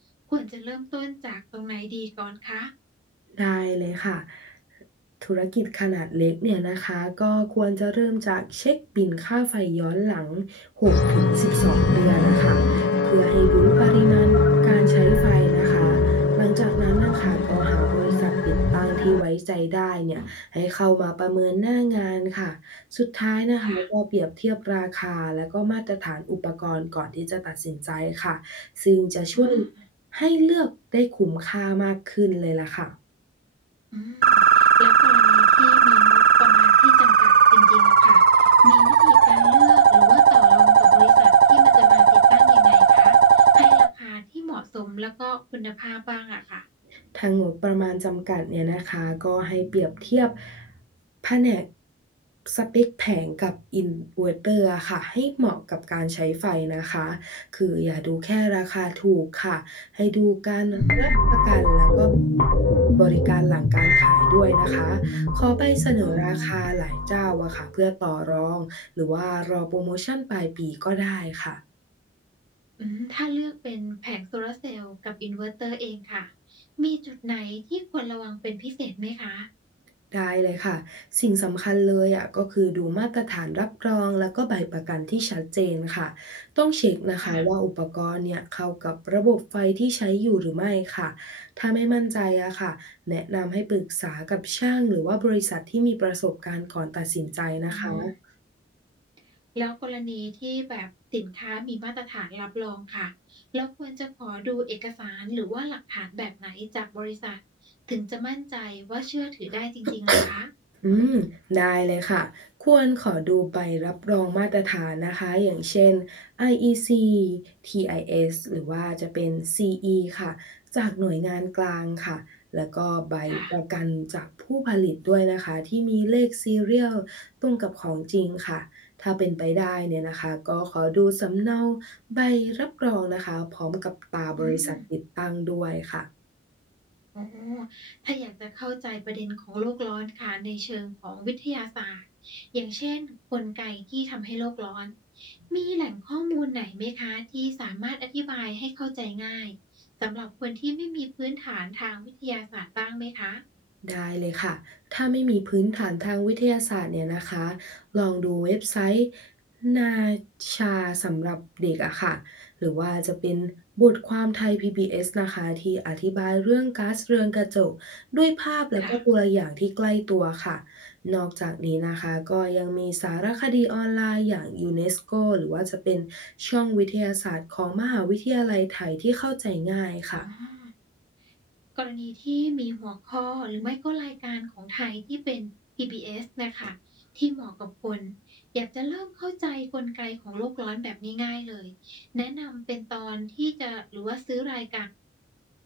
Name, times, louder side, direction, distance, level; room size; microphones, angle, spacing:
voice 1, 0.3-2.7 23.6-23.9 29.3-29.6 33.9-46.6 60.7-61.2 66.0-66.5 72.8-79.5 87.2-87.5 97.7-98.1 99.5-107.4 107.9-110.5 123.2-123.6 134.4-134.8 137.1-149.5 150.0-153.4 168.7-169.0 180.1-180.7 181.8-185.5 185.8-186.7 187.1-194.9, right 1 dB, 25° right, 1.4 m, -33 dB
voice 2, 3.4-4.5 5.2-29.6 30.1-32.9 47.1-50.7 51.2-51.7 52.5-62.1 63.0-71.6 80.1-98.1 110.1-110.3 110.8-122.2 122.5-128.6 129.0-136.1 153.8-159.3 159.6-180.2, right 2 dB, 75° right, 0.8 m, -24 dB
sound 1, 10.8-19.2, left 3 dB, 75° left, 0.5 m, -19 dB
sound 2, 34.2-43.9, right 7 dB, 55° right, 0.4 m, -14 dB
sound 3, 60.8-67.7, left 2 dB, 60° left, 0.9 m, -20 dB
3.9 x 3.0 x 2.5 m
head